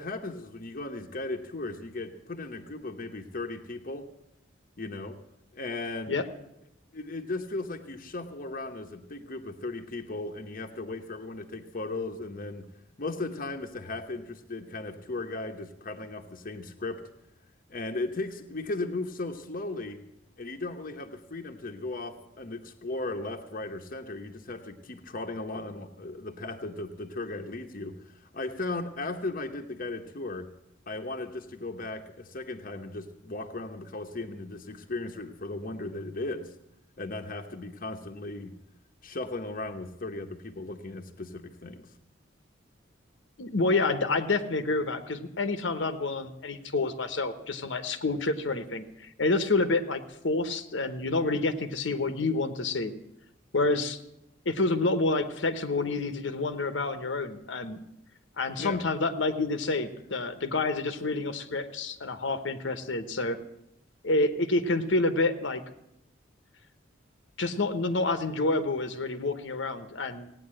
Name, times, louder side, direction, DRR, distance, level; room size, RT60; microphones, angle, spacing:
voice 1, 0.0-4.1 4.8-5.2 5.5-6.2 6.9-12.7 13.0-17.0 17.7-20.0 20.4-30.5 30.9-36.5 37.0-38.6 39.0-41.9 58.6-58.9, left 2 dB, 45° left, 4 dB, 1.0 m, -36 dB
voice 2, 43.4-52.9 53.5-54.0 54.4-57.8 58.4-63.4 64.0-65.6 67.4-70.3, left 3 dB, 70° left, 10 dB, 1.1 m, -28 dB
17.5 x 9.3 x 7.7 m, 0.84 s
head